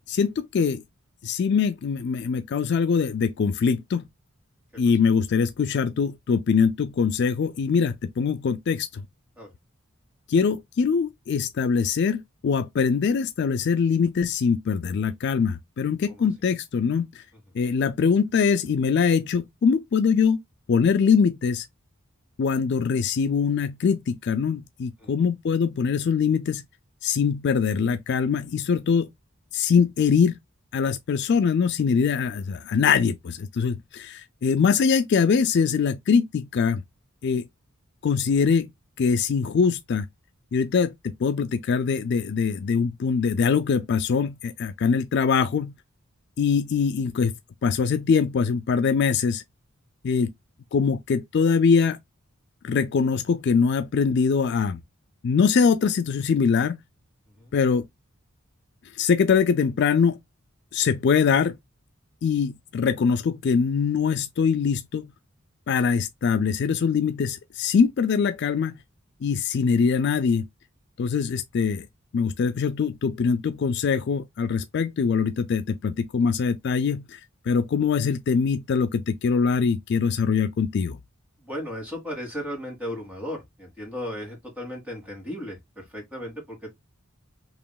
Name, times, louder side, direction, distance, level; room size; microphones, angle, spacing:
voice 1, 0.1-0.8 1.2-4.1 4.8-9.0 10.3-17.2 17.6-20.4 20.7-21.7 22.4-26.6 27.0-29.1 29.5-30.4 30.7-36.8 37.2-37.4 38.0-38.7 39.0-40.0 40.5-40.9 41.2-45.7 46.4-47.3 47.6-49.4 50.0-50.3 50.7-52.0 52.6-54.8 55.2-56.8 57.5-57.9 59.0-60.2 60.7-61.5 62.2-65.1 65.7-68.7 69.2-70.5 71.0-71.9 72.1-77.2 77.5-81.0, left 6 dB, 55° left, 0.3 m, -23 dB
voice 2, 81.4-86.7, equal, 10° right, 2.0 m, -35 dB
4.8 x 3.0 x 2.3 m
head